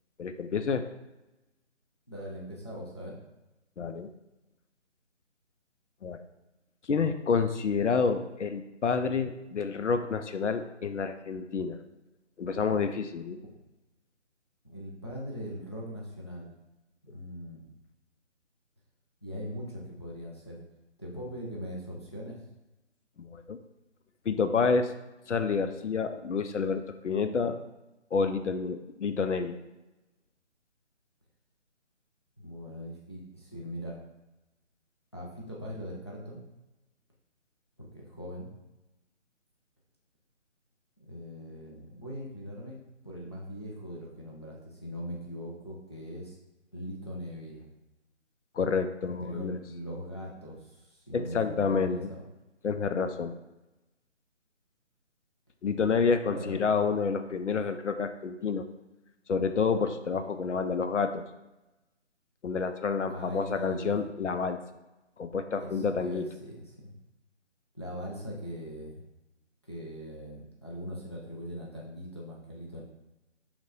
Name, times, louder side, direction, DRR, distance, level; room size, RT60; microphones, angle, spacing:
voice 1, 0.2-0.8 3.8-4.1 6.0-6.2 6.9-11.8 12.4-13.4 23.2-23.6 24.3-24.9 25.3-27.6 28.1-29.6 48.5-49.6 51.1-52.1 52.6-53.4 55.6-58.7 59.3-61.2 62.4-64.6 65.2-66.3, left 5 dB, 80° left, 9 dB, 0.6 m, -29 dB
voice 2, 2.1-3.2 14.6-16.5 17.0-17.7 19.2-20.6 21.0-22.4 32.4-34.0 35.1-36.4 37.8-38.5 41.0-42.8 43.0-46.4 46.7-47.7 49.1-52.2 56.3-56.6 63.1-64.0 65.6-66.9 67.7-69.0 69.7-72.8, equal, 25° left, -4 dB, 0.5 m, -41 dB
5.8 x 2.2 x 3.9 m, 1.0 s
figure-of-eight pair, 150°, 35 cm